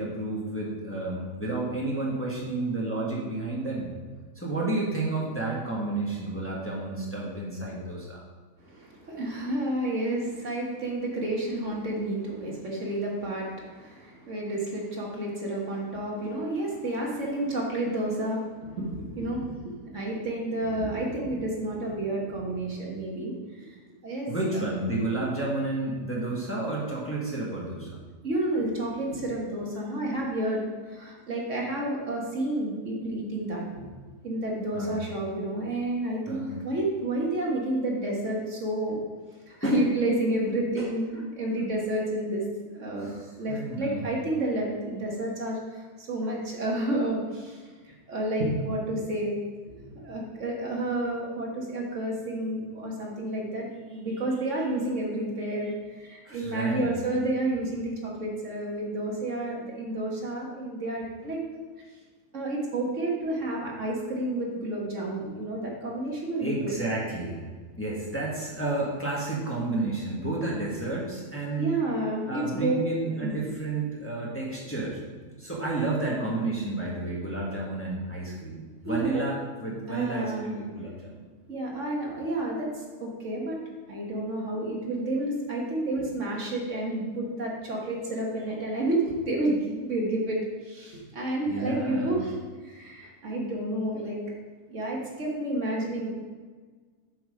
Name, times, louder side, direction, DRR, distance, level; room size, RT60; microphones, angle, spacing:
voice 1, 0.0-3.9 4.3-8.2 24.3-27.9 34.7-35.0 36.3-36.5 39.5-39.8 40.7-40.9 43.0-44.1 56.2-56.9 66.4-67.4 67.8-71.7 72.3-75.0 75.4-81.1 91.5-92.2, right 2 dB, 10° left, -4 dB, 1.5 m, -31 dB
voice 2, 8.6-23.7 24.0-24.6 28.2-33.9 34.2-39.0 39.5-42.4 42.7-47.6 48.1-49.4 49.8-61.4 62.3-66.7 71.6-72.8 73.2-73.3 78.9-79.2 79.9-80.5 81.5-83.6 83.9-90.4 90.6-92.3 92.6-94.2 94.7-96.1, right 1 dB, 55° right, -2 dB, 1.8 m, -30 dB
7.5 x 5.5 x 5.2 m, 1.5 s
omnidirectional pair, 1.5 m